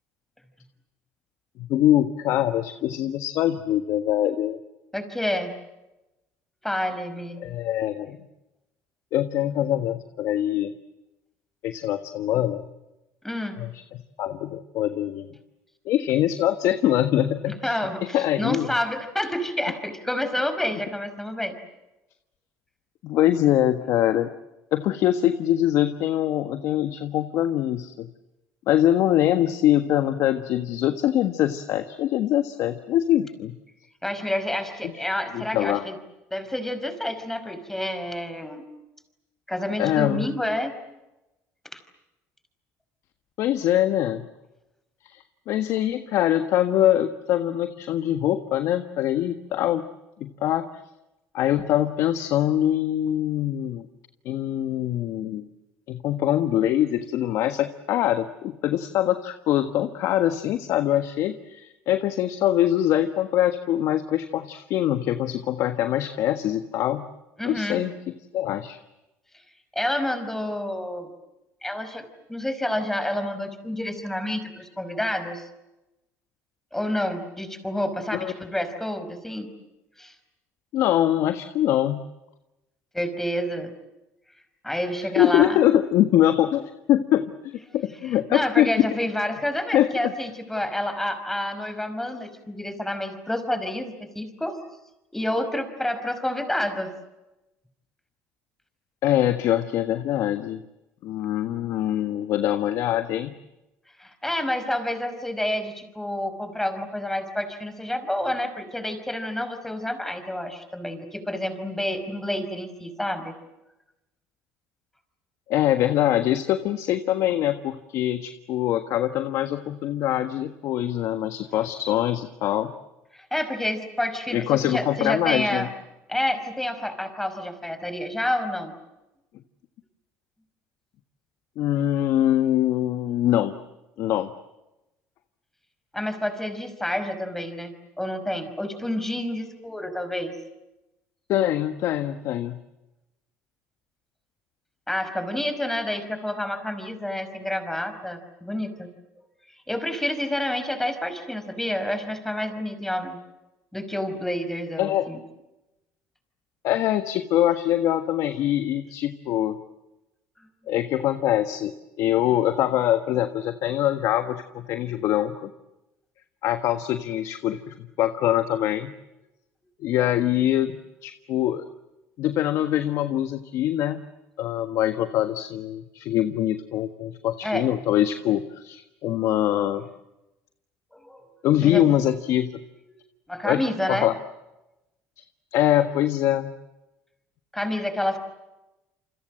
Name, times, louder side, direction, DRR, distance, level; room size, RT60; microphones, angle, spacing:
voice 1, 1.6-4.6 7.4-8.2 9.1-10.7 11.6-12.6 13.6-15.3 15.8-17.8 18.1-18.7 23.0-24.3 24.7-28.1 28.7-33.6 35.3-35.8 39.8-40.3 43.4-44.3 45.0-49.8 50.2-50.7 51.3-53.9 54.2-55.5 55.9-67.0 67.4-67.9 68.3-68.8 78.1-78.3 80.7-82.0 85.2-88.9 89.7-90.1 99.0-100.6 101.0-103.3 115.5-122.7 124.3-125.7 131.6-133.5 134.0-134.3 141.3-142.6 154.8-155.1 156.6-159.6 160.7-161.7 162.0-165.5 166.4-168.9 169.8-171.7 172.2-174.0 174.4-179.8 181.4-182.5 183.4-183.6 183.9-184.1 185.5-186.5, left 12 dB, 70° left, 9 dB, 1.5 m, -23 dB
voice 2, 4.9-5.5 6.6-7.4 13.2-13.6 17.5-21.5 34.0-35.9 36.3-38.6 39.5-40.7 41.7-41.8 67.4-67.8 69.8-71.1 71.6-72.0 72.3-75.4 76.7-79.5 80.0-80.1 82.9-83.7 84.6-85.6 88.0-94.6 95.1-96.9 104.0-113.3 123.1-125.7 126.1-128.7 135.9-140.4 144.9-148.9 149.5-153.2 153.7-155.2 177.4-177.6 180.9-181.2 181.6-181.8 183.3-184.1 187.5-188.2, left 1 dB, 5° left, 9 dB, 5.2 m, -29 dB
29.0 x 25.5 x 7.7 m, 0.96 s
cardioid pair, 110°, 5 cm